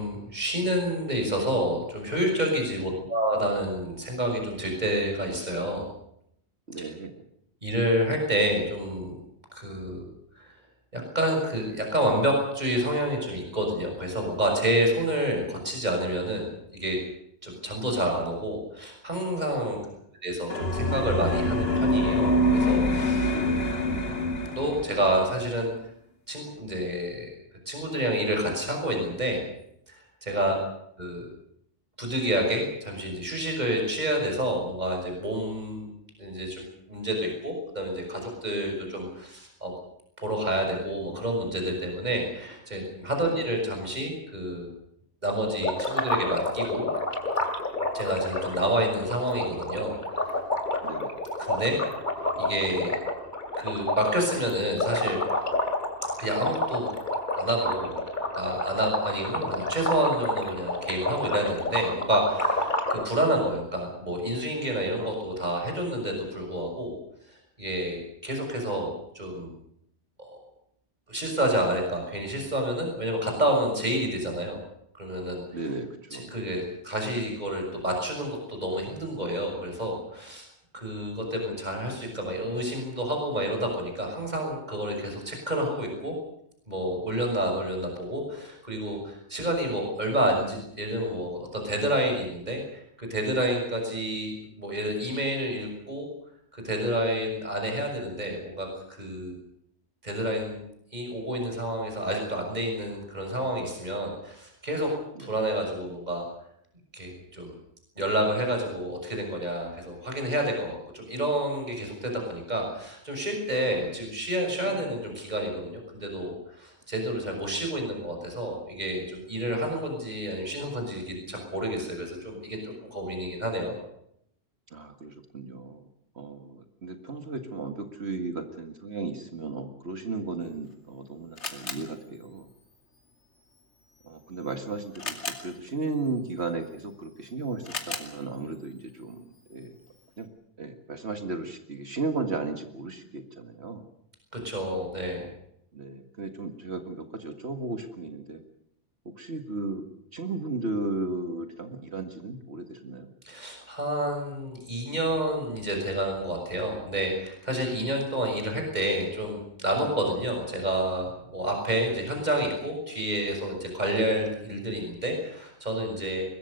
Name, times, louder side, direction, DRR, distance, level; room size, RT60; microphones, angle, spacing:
voice 1, 0.0-5.9 7.6-9.1 9.5-10.0 10.3-10.6 10.9-17.0 17.4-19.8 20.2-23.4 24.0-24.1 24.5-25.7 26.3-27.3 27.7-29.4 29.9-30.6 31.0-31.3 32.0-35.9 36.2-39.7 40.2-44.7 45.2-46.9 47.9-50.4 51.4-51.8 52.4-53.0 53.5-55.2 56.2-56.9 57.3-58.0 58.3-67.0 67.3-69.5 70.2-70.4 71.1-74.6 75.0-75.6 76.1-80.5 80.7-86.1 86.7-96.1 96.5-99.3 100.0-100.6 100.9-104.9 105.2-106.2 106.9-107.5 108.0-123.7 144.3-145.3 153.2-166.2, right 1 dB, 40° right, 1 dB, 6.6 m, -29 dB
voice 2, 6.7-7.2 19.7-19.8 23.3-23.7 30.4-30.6 43.2-43.5 50.8-51.2 65.0-65.2 75.5-76.4 105.2-105.3 113.7-113.9 114.6-114.9 124.7-125.9 126.2-132.5 134.0-139.2 139.5-139.7 140.2-140.3 140.6-143.9 145.2-145.3 145.7-148.4 149.1-149.8 150.1-153.1 158.2-158.3, right 3 dB, 70° right, 7 dB, 2.2 m, -35 dB
sound 1, 20.5-25.2, left 1 dB, 60° left, 2.9 m, -25 dB
bubbles thru straw, 45.6-63.0, left 2 dB, 45° left, 3.2 m, -29 dB
Camera, 130.4-140.3, left 3 dB, 85° left, 2.9 m, -42 dB
22.0 x 22.0 x 6.8 m, 0.71 s
omnidirectional pair, 1.1 m